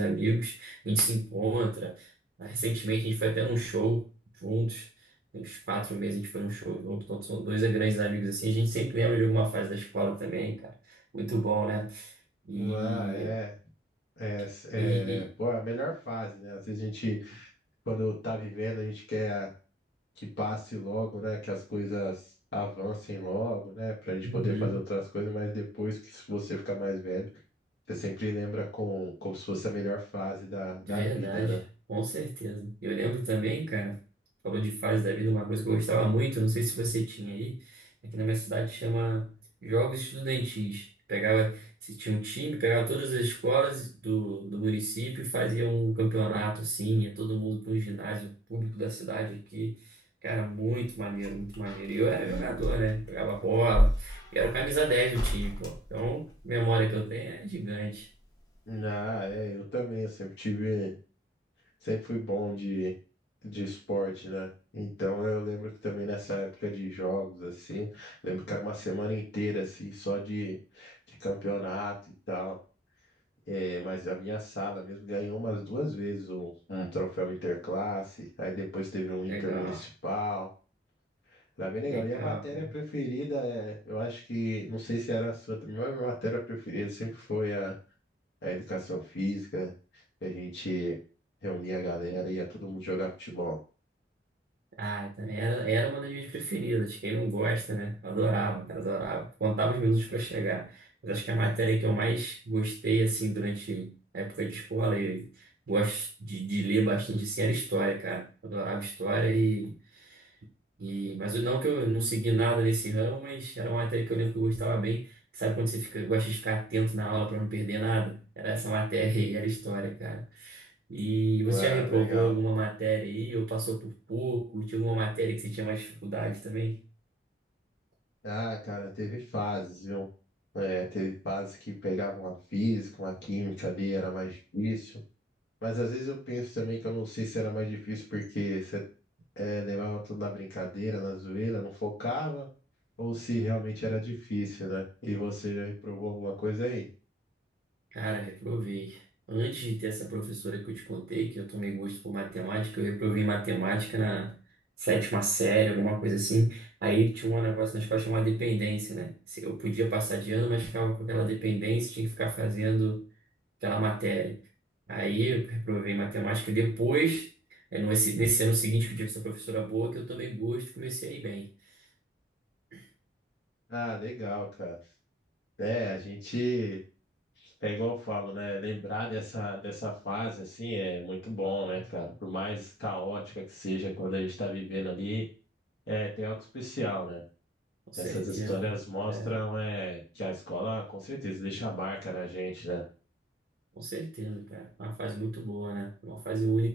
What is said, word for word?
amigos, a gente se encontra. Recentemente a gente foi até num show juntos, uns quatro meses a gente foi num show junto, então são dois grandes amigos assim, a gente sempre lembra de alguma fase da escola também, cara. Muito bom, né? Ah, E, é. É, é, e, pô, é a melhor fase, né? Às vezes a gente, quando tá vivendo, a gente quer que passe logo, né? Que as coisas avancem logo, né? Pra gente poder fazer uhum, outras coisas, mas depois que você ficar mais velho, você sempre lembra com, como se fosse a melhor fase da, da vida, né? verdade, com certeza. Eu lembro também, cara, falou de fase da vida, uma coisa que eu gostava muito, não sei se você tinha aí, aqui na minha cidade chama Jogos Estudantis. Pegava, se tinha um time, pegava todas as escolas do, do município e fazia um campeonato assim, ia todo mundo para um ginásio público da cidade aqui. Cara, muito maneiro, muito maneiro. E eu era jogador, né? Pegava bola, e era o camisa dez do time, pô. Então, a memória que eu tenho é gigante. Ah, é, eu também, eu sempre tive, sempre fui bom de, de esporte, né? Então eu lembro que também nessa época de jogos, assim, lembro que era uma semana inteira, assim, só de, de campeonato e tal. É, mas a minha sala mesmo ganhou umas duas vezes um, um troféu interclasse, aí depois teve um Legal, intermunicipal. Era bem legal. Minha legal, matéria cara. preferida é, eu acho que, não sei se era a sua também, mas a minha matéria preferida sempre foi a, a educação física, que a gente reunia a galera e ia todo mundo jogar futebol. Ah, também era, era uma das minhas preferidas. Quem não gosta, né? Adorava, cara, adorava. Contava os minutos para chegar. Mas acho que a matéria que eu mais gostei, assim, durante a época de escola, e gosto de, de ler bastante, assim, era história, cara. Adorava história e, e... Mas não que eu não segui nada nesse ramo, mas era uma matéria que eu lembro que eu gostava bem. Sabe quando você fica, gosta de ficar atento na aula para não perder nada? Era essa matéria aí, era história, cara. E você já Ah, reprovou legal. alguma matéria aí, ou passou por pouco? Tinha alguma matéria que você tinha mais dificuldade também? Ah, cara, teve fases, viu? É, teve fases que pegavam uma física, uma química ali, era mais difícil. Mas às vezes eu penso também que eu não sei se era mais difícil porque você é, levava tudo na brincadeira, na zoeira, não focava, ou se realmente era difícil, né? E você já reprovou alguma coisa aí? Cara, reprovei. Antes de ter essa professora que eu te contei, que eu tomei gosto por matemática, eu reprovei matemática na sétima série, alguma coisa assim. Aí tinha um negócio na escola chamado dependência, né? Se Eu podia passar de ano, mas ficava com aquela dependência, tinha que ficar fazendo aquela matéria. Aí eu reprovei matemática depois, é, nesse, nesse ano seguinte que eu tive essa professora boa, que eu tomei gosto e comecei a ir bem. Ah, legal, cara. É, a gente, é igual eu falo, né? Lembrar dessa, dessa fase, assim, é muito bom, né, cara? Por mais caótica que seja quando a gente tá vivendo ali, é, tem algo especial, né? Com Essas certeza. histórias É. mostram é, que a escola, com certeza, deixa a marca na gente, né? Com certeza, cara. Uma fase muito boa, né? Uma fase única.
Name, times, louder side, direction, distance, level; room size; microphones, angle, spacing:
voice 1, 0.0-2.1 2.4-4.1 4.4-4.9 5.3-12.2 12.5-13.3 14.7-15.3 24.2-24.8 30.9-31.6 31.9-34.0 34.4-39.4 39.6-58.1 79.3-79.8 81.9-82.6 94.8-110.3 110.8-126.8 147.9-149.0 149.3-154.3 154.8-163.0 163.6-164.4 164.9-171.5 172.7-172.8 187.9-188.6 189.1-189.4 193.8-196.7, right 2 dB, 60° right, 0.5 m, -30 dB
voice 2, 12.5-13.5 14.2-17.5 17.9-19.5 20.2-22.1 22.5-27.3 27.9-31.6 58.7-60.9 61.8-62.9 63.4-64.5 64.7-71.9 72.3-72.6 73.5-80.5 81.6-87.7 88.4-91.0 91.4-93.6 121.4-122.3 128.2-130.1 130.5-134.9 135.6-138.8 139.4-142.5 143.0-146.8 173.7-174.8 175.6-176.8 177.4-185.2 185.9-187.2 188.0-192.8, equal, 85° left, 0.9 m, -33 dB
sound 1, 50.7-56.7 58.1-59.0 59.2-59.3, equal, 20° left, 0.5 m, -32 dB
3.0 x 2.3 x 3.1 m
head